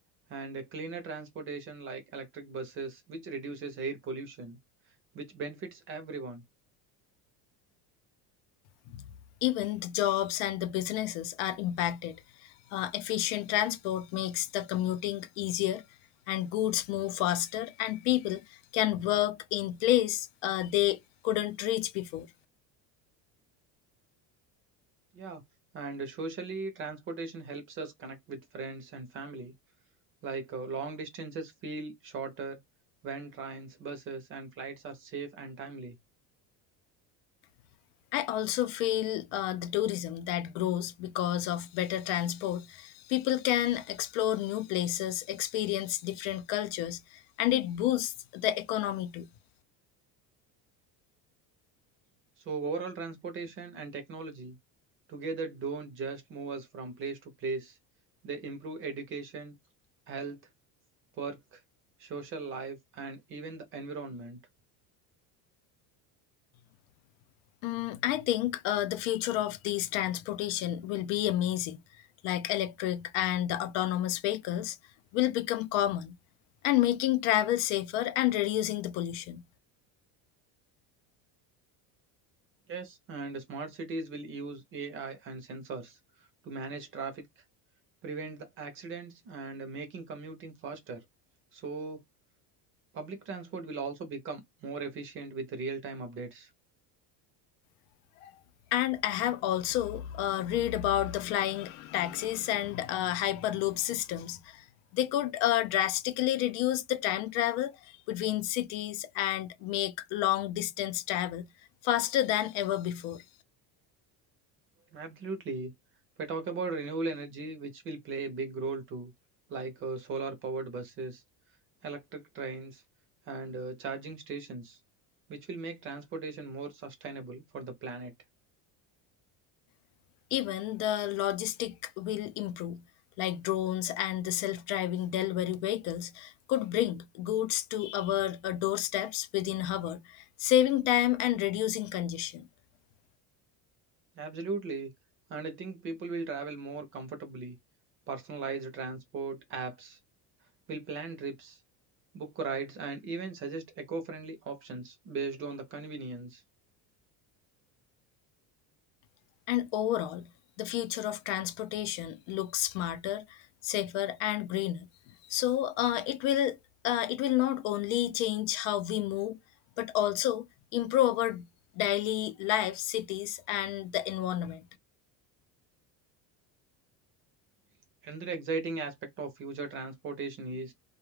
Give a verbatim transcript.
and a cleaner transportation like electric buses, which reduces air pollution, which benefits everyone. Even the jobs and the businesses are impacted. Uh, efficient transport makes the commuting easier and goods move faster and people can work in place uh, they couldn't reach before. Yeah, and socially, transportation helps us connect with friends and family. Like uh, long distances feel shorter when trains, buses, and flights are safe and timely. I also feel uh, the tourism that grows because of better transport. People can explore new places, experience different cultures, and it boosts the economy too. So, overall, transportation and technology together don't just move us from place to place, they improve education, health, work, social life, and even the environment. Mm, I think uh, the future of these transportation will be amazing. Like electric and the autonomous vehicles will become common and making travel safer and reducing the pollution. Yes, and smart cities will use A I and sensors to manage traffic, prevent the accidents, and making commuting faster. So, public transport will also become more efficient with real time updates. And I have also uh, read about the flying taxis and uh, hyperloop systems. They could uh, drastically reduce the time travel between cities and make long distance travel faster than ever before. Absolutely. If I talk about renewable energy, which will play a big role too, like uh, solar powered buses, electric trains, and uh, charging stations, which will make transportation more sustainable for the planet. Even the logistic will improve, like drones and the self-driving delivery vehicles could bring goods to our uh, doorsteps within hour, saving time and reducing congestion. Absolutely. And I think people will travel more comfortably. Personalized transport apps will plan trips, book rides, and even suggest eco friendly options based on the convenience. And overall, the future of transportation looks smarter, safer, and greener. So uh, it will uh, it will not only change how we move, but also improve our daily life, cities, and the environment. Another exciting aspect of future transportation is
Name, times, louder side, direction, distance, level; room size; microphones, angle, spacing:
voice 1, 0.3-4.6 5.1-6.4 25.1-25.4 25.7-29.5 30.2-32.6 33.0-35.9 52.5-54.6 55.1-57.8 58.2-59.5 60.1-60.4 61.2-61.6 62.0-64.4 82.7-86.0 86.4-87.2 88.0-91.0 91.5-92.0 92.9-96.5 114.9-115.7 116.2-119.1 119.5-121.2 121.8-122.8 123.3-124.8 125.3-128.1 144.2-144.9 145.3-147.6 148.1-150.0 150.7-151.6 152.1-156.4 178.0-180.7, right 4 dB, 30° right, 0.5 m, -38 dB
voice 2, 9.4-15.8 16.3-21.0 21.2-22.3 38.1-49.3 67.6-71.8 72.2-74.8 75.1-76.2 76.6-79.4 98.2-98.3 98.7-104.6 104.9-111.5 111.8-113.2 130.3-132.8 133.2-142.5 159.5-160.3 160.6-164.9 165.3-166.6 166.8-169.4 169.8-170.5 170.7-171.5 171.7-174.7, left 13 dB, 80° left, 0.6 m, -30 dB
2.3 x 2.3 x 3.1 m
cardioid pair, 180°, 42 cm